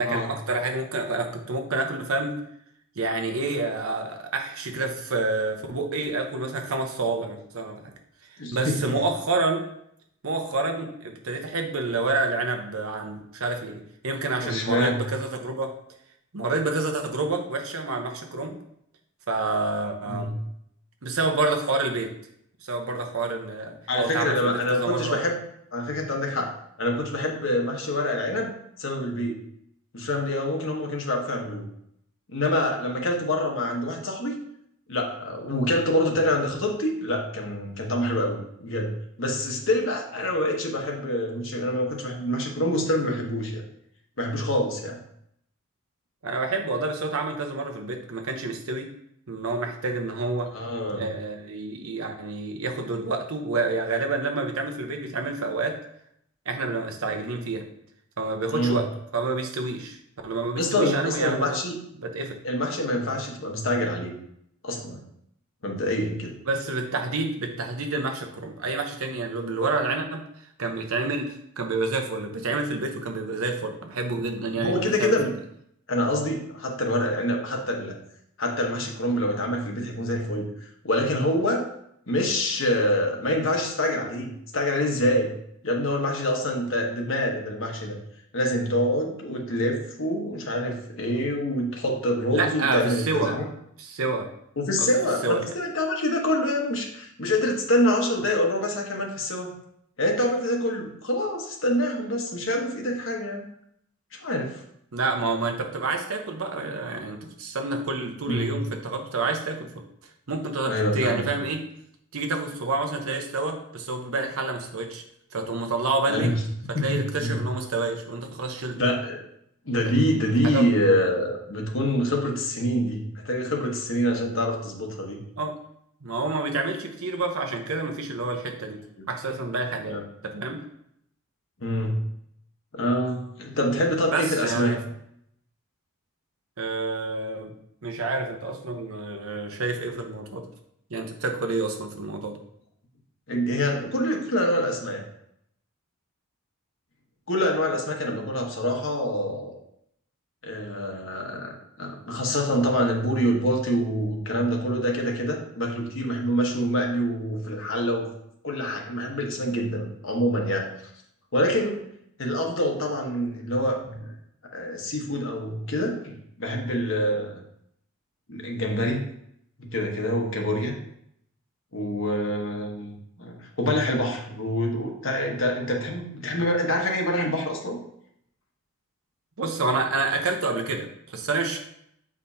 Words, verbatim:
ده كان اه. اكتر حاجه ممكن أبقى كنت ممكن اكل، فاهم؟ يعني ايه، آه، احشي كده في في بقي اكل مثلا خمس صوابع مثلا ولا حاجه. بس مؤخرا مؤخرا ابتديت احب الورق العنب عنه، مش عارف ليه، يمكن عشان مريت اشمعنى؟ بكذا تجربه. مريت بكذا تجربه وحشه مع المحشي كرنب. ف مم. بسبب برضه حوار البيت، بسبب برضه حوار ان على هو فكره اتعمل في انا البيت انا ما كذا كنتش بحب. مره. على فكره انت عندك حق، انا ما كنتش بحب محشي ورق العنب بسبب البيت. مش فاهم ليه، أو ممكن هم ما كانوش بيعرفوا يعملوه. انما لما اكلت بره مع عند واحد صاحبي، لا، وكلت برضه تاني عند خطيبتي، لا، كان كان طعمه حلو قوي بجد. بس ستيل بقى انا ما بقتش بحب المحشي، انا ما كنتش بحب المحشي كرنب، ستيل ما بحبوش يعني، ما بحبوش خالص يعني. انا بحبه والله، بس هو اتعمل كذا مره في البيت ما كانش مستوي، ان هو محتاج ان هو اه. آه، ي- يعني ياخد وقته، وغالبا لما بيتعمل في البيت بيتعمل في اوقات احنا بنبقى مستعجلين فيها، فما بياخدش امم. وقته فما بيستويش، فلما ما بيستويش اصلا انا اصلا يعني ب- المحشي بتقفل. المحشي ما ينفعش تبقى مستعجل عليه اصلا، مبدئيا كده. بس بالتحديد بالتحديد المحشي الكرنب، اي محشي تاني يعني لو بالورق العنب كان بيتعمل، كان بيبقى زي الفل، بيتعمل في البيت وكان بيبقى زي الفل، أنا بحبه جدا يعني هو كده بسبب كده. ال... انا قصدي حتى الورق العنب، حتى ال... حتى المحشي الكرنب لو اتعمل في البيت هيكون زي الفل. ولكن هو مش، ما ينفعش تستعجل عليه. تستعجل عليه ازاي يا ابني؟ هو المحشي ده اصلا ده دماغ، ده المحشي ده لازم تقعد وتلف ومش عارف ايه، وتحط الرز لا، في وتعمل كذا السوا، حاجه. في السوا، وفي قصدي في السوا، طب السوا. كده انت عملت ده كله يعني، مش مش قادر تستنى عشر دقايق ولا ربع ساعه كمان في السوا؟ يعني انت عملت ده كله خلاص، استناهم بس، مش هيعملوا في ايدك حاجه يعني. مش عارف. لا، ما هو ما انت بتبقى عايز تاكل بقى، يعني انت بتستنى كل طول اليوم في الطاقات، بتبقى عايز تاكل ف... ممكن ايوه ت- يعني فاهم. فاهم ايه، تيجي تاخد صباع مثلا تلاقيه استوى، بس هو باقي الحله ما استوتش، فتقوم مطلعه ايوه. بلي، فتلاقي تكتشف ان هو ما استواش وانت خلاص شلته. ده ده دي ده دي حاجه. آه، بتكون خبرة السنين، دي محتاجة خبرة السنين عشان تعرف تظبطها دي. اه، ما هو ما بيتعملش كتير بقى، فعشان كده ما فيش اللي هو الحته دي، عكس مثلا باقي الحاجات، انت فاهم. امم. اه، انت بتحب طب ايه في بس الاسماك؟ يعني آه مش عارف انت اصلا آه شايف ايه في الموضوع ده، يعني انت بتاكل ايه اصلا في الموضوع ده؟ هي كل كل انواع الاسماك. كل انواع الاسماك انا باكلها بصراحة. آه، خاصة طبعا البوري والبولتي والكلام ده كله، ده كده كده باكله كتير، بحبه مشوي ومقلي وفي الحلة وفي كل حاجة. بحب الاسماك جدا عموما يعني. ولكن الافضل طبعا من اللي هو سي فود او كده، بحب ال- الجمبري كده كده، والكابوريا، و وبلح البحر. وانت انت انت بتحب بتحب انت عارف يعني ايه بلح البحر اصلا؟ بص، هو انا انا اكلته قبل كده، بس انا مش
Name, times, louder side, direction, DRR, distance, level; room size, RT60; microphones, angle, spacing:
voice 1, 0.0-2.4 3.0-7.9 8.5-9.6 10.2-15.7 16.3-18.6 19.3-20.3 21.0-22.1 22.6-25.2 46.2-48.9 49.3-50.5 51.0-55.8 56.5-57.7 58.2-60.0 60.2-61.6 61.9-62.4 66.5-70.2 70.6-75.1 92.3-93.3 93.8-94.3 94.8-94.9 95.2-95.4 104.9-109.7 110.3-111.6 112.1-115.0 115.3-116.3 116.7-118.8 119.8-119.9 120.4-120.7 125.4-125.5 126.0-128.8 129.1-130.6 134.1-134.8 136.6-137.5 137.8-140.4 140.9-142.4 179.4-181.6, right 3 dB, 85° right, 4 dB, 0.9 m, -28 dB
voice 2, 8.4-9.0 14.4-15.0 20.1-20.4 23.9-25.4 25.7-26.5 26.8-29.4 29.9-31.7 32.3-34.3 34.9-43.6 44.2-45.0 50.5-51.0 58.5-58.8 60.6-61.8 62.4-64.2 64.6-65.0 65.6-66.4 74.6-75.3 75.9-78.0 78.4-81.7 82.1-85.3 85.6-88.0 88.3-93.4 94.6-99.5 100.0-103.4 104.1-104.6 108.3-108.6 110.7-111.3 116.1-116.4 116.7-117.4 118.7-119.2 119.6-125.2 129.0-129.1 129.9-130.0 131.6-132.0 132.7-134.8 143.3-145.0 147.3-149.6 150.4-158.1 158.4-160.7 161.3-161.8 162.2-164.1 164.5-167.4 168.3-169.0 169.6-170.7 171.7-177.8, left 1 dB, 65° left, 2 dB, 1.1 m, -26 dB
7.6 x 5.1 x 2.7 m, 0.72 s
head